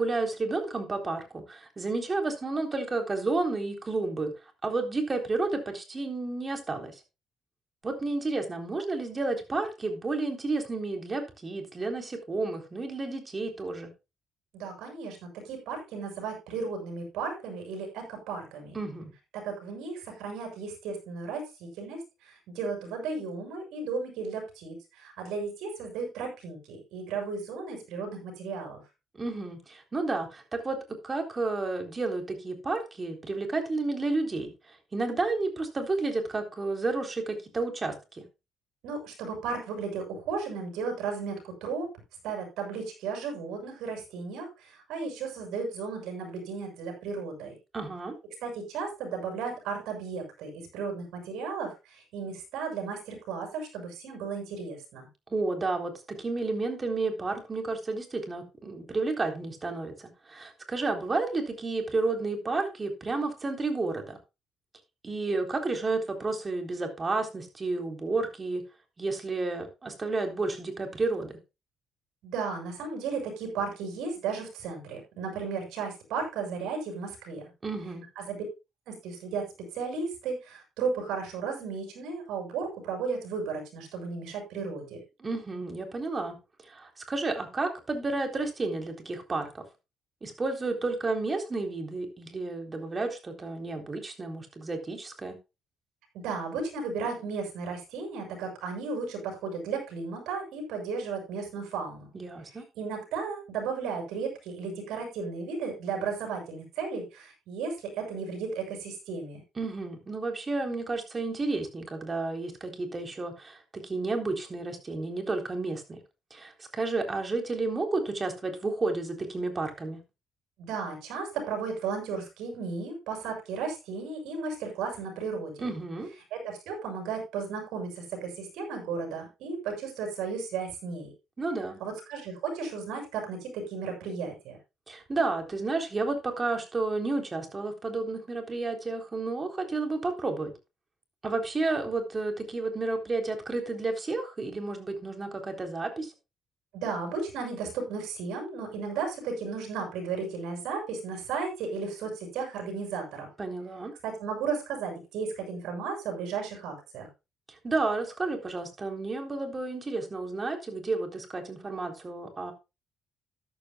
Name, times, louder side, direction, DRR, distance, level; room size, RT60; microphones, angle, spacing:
voice 1, 0.0-4.3 4.6-7.0 7.8-13.9 18.7-19.1 29.2-30.8 31.0-38.2 47.7-48.2 55.3-64.2 65.0-68.6 69.0-71.4 77.6-78.0 85.2-86.4 86.7-89.6 90.2-95.4 102.1-102.6 109.6-116.0 116.3-120.0 125.6-126.1 131.4-131.8 134.9-140.5 141.2-146.1 153.4-153.9 157.6-162.5, right 3 dB, 30° right, 4 dB, 3.8 m, -31 dB
voice 2, 14.5-18.8 19.3-28.8 38.8-41.9 42.2-47.5 48.4-55.1 72.2-77.4 78.2-78.4 78.9-85.0 96.1-102.1 102.5-109.4 120.6-125.7 126.3-131.1 131.8-134.6 146.7-153.3 154.0-157.1, right 5 dB, 90° right, 3 dB, 7.2 m, -34 dB
14.0 x 11.5 x 2.4 m, 0.27 s
cardioid pair, 90°, 0 cm